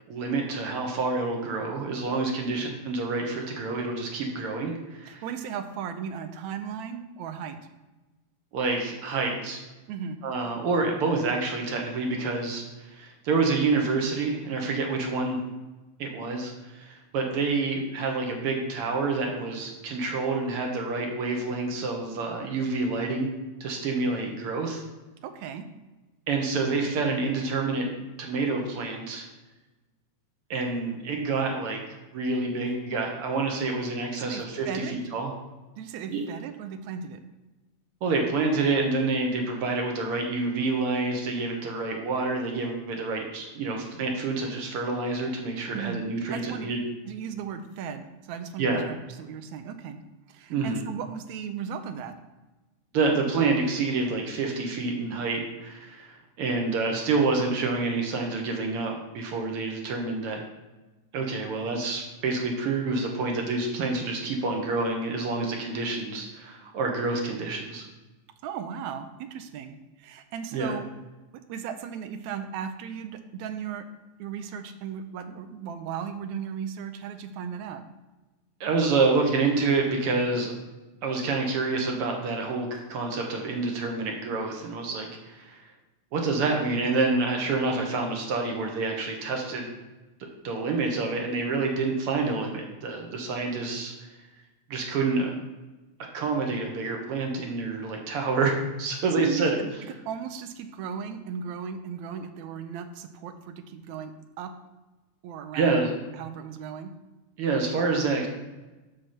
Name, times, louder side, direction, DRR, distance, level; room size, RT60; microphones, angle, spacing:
voice 1, 0.1-5.2 8.5-9.6 10.2-15.4 16.0-23.3 23.6-24.8 26.3-27.9 28.2-29.2 30.5-31.8 32.1-35.3 36.1-36.2 38.0-46.8 48.6-48.9 50.5-50.8 52.9-60.4 61.1-67.8 70.5-70.7 78.6-80.6 81.0-85.6 86.1-89.7 90.4-94.1 94.7-95.3 96.0-98.5 98.8-99.5 105.5-105.9 107.4-108.3, right 3 dB, 60° right, 2 dB, 1.7 m, -28 dB
voice 2, 5.1-7.6 9.9-10.2 25.2-25.7 34.1-34.9 35.8-37.2 45.7-46.0 46.3-46.7 47.1-50.0 50.3-52.2 68.4-70.8 71.5-73.9 74.2-77.8 95.1-95.3 99.2-99.7 100.1-104.5 105.2-106.9, right 7 dB, 80° right, 8 dB, 1.9 m, -36 dB
6.7 x 6.4 x 4.3 m, 1.1 s
omnidirectional pair, 3.4 m